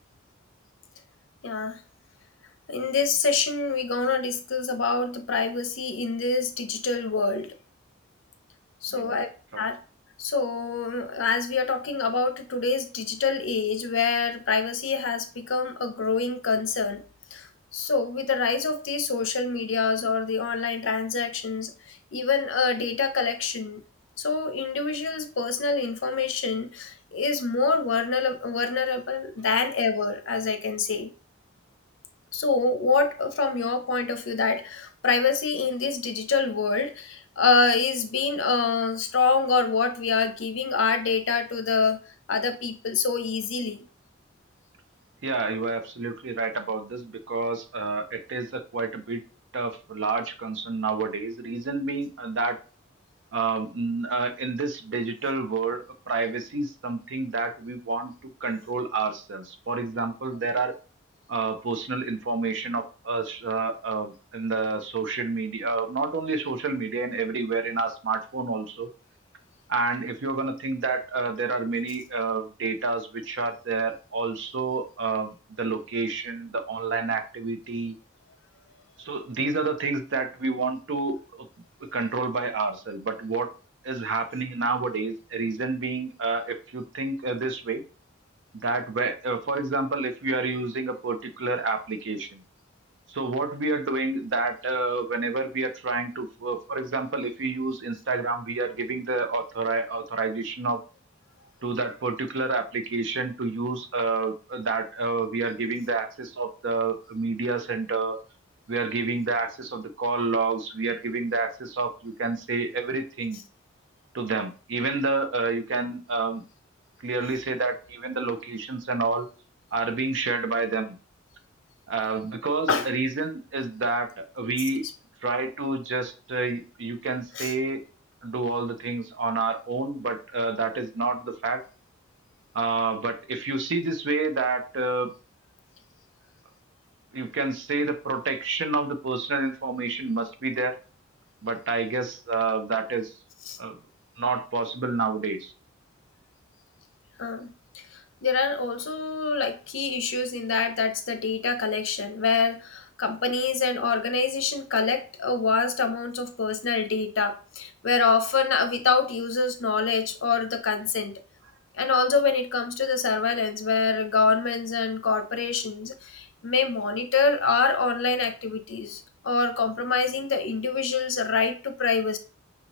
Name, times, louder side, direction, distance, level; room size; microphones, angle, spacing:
voice 1, 1.4-1.8 2.7-7.5 8.8-9.3 9.6-9.8 10.2-17.0 17.3-23.8 24.2-31.1 32.3-42.0 42.3-43.9 122.7-122.9 127.3-127.5 143.5-143.6 147.2-161.2 161.7-172.2, left 4 dB, 80° left, 0.6 m, -25 dB
voice 2, 45.2-49.2 49.5-52.6 53.3-60.7 61.3-68.9 69.7-78.0 79.0-81.5 81.9-83.5 83.8-87.8 88.6-92.4 93.1-100.8 101.6-108.2 108.7-113.4 114.1-116.4 117.0-119.3 119.7-121.0 121.9-124.8 125.2-127.8 128.2-131.6 132.5-135.1 137.1-140.8 141.4-143.1 143.6-143.8 144.2-145.5, right 3 dB, 70° right, 0.6 m, -29 dB
5.7 x 2.7 x 3.0 m
head